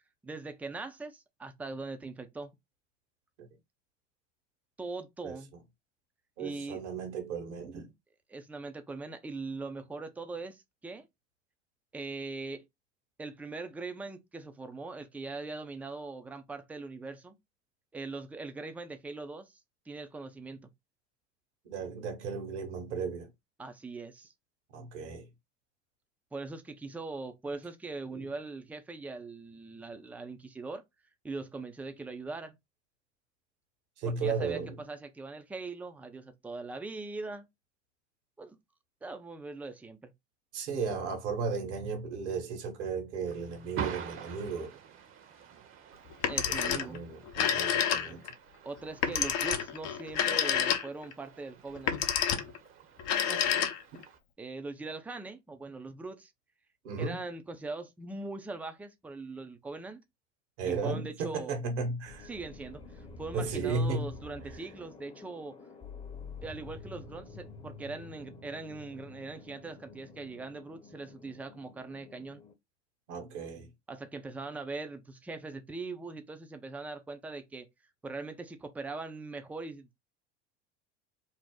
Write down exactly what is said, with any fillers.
Desde que naces hasta donde te infectó. Sí. Todo. Eso. Es Y una mente colmena. es una mente colmena. Y lo mejor de todo es que eh, el primer Gravemind que se formó, el que ya había dominado gran parte del universo, eh, los, el Gravemind de Halo dos tiene el conocimiento. De, de aquel Gleeman previo. Así es. Ok. Por eso es que quiso, por eso es que unió al jefe y al, al, al inquisidor y los convenció de que lo ayudaran. Sí, Porque ya sabía claro. qué pasaba si activan el Halo, adiós a toda la vida. Pues vamos a ver lo de siempre. Sí, a, a forma de engaño les hizo creer que el enemigo era el enemigo. Es un amigo. Exactamente. Otra es que los Jets no siempre fueron parte del Covenant. Eh, los Jiralhane, o bueno, los Brutes, Ujú. eran considerados muy salvajes por el, el Covenant. Y fueron, Eran. de hecho, siguen siendo, fueron Sí. marginados durante siglos. De hecho, al igual que los Grunts, se- porque eran, en- eran, en- eran gigantes las cantidades que llegaban de Brutes, se les utilizaba como carne de cañón. Ok. Hasta que empezaron a ver pues, jefes de tribus y todo eso, y se empezaron a dar cuenta de que pues, realmente si cooperaban mejor y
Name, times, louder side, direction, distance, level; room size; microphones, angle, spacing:
voice 1, 0.2-2.5 4.8-5.5 6.4-6.8 8.3-11.1 11.9-12.6 13.2-17.4 17.9-19.6 19.9-20.7 23.6-24.3 26.3-30.8 31.2-32.6 34.2-37.5 38.4-38.6 39.0-40.1 46.3-47.0 48.7-52.0 54.4-56.3 57.0-60.0 60.7-61.6 62.3-65.6 66.4-72.4 73.9-77.7 78.0-79.9, right 3 dB, 5° right, 0.4 m, -41 dB
voice 2, 6.4-7.9 21.7-23.3 24.7-25.3 28.1-28.3 34.0-34.8 40.5-44.7 46.4-48.3 53.3-53.7 56.8-57.2 60.6-62.3 63.3-64.1 73.1-73.7, right 4 dB, 70° right, 1.2 m, -35 dB
sound 1, 43.2-54.2, right 8 dB, 40° right, 0.7 m, -46 dB
Telephone, 46.1-47.0 47.3-48.3 49.0-51.1 51.8-52.6 53.0-54.0, left 8 dB, 55° left, 0.7 m, -29 dB
sound 2, 62.1-72.5, left 3 dB, 15° left, 0.8 m, -49 dB
2.7 x 2.0 x 3.7 m
hypercardioid pair, 80°, 35 cm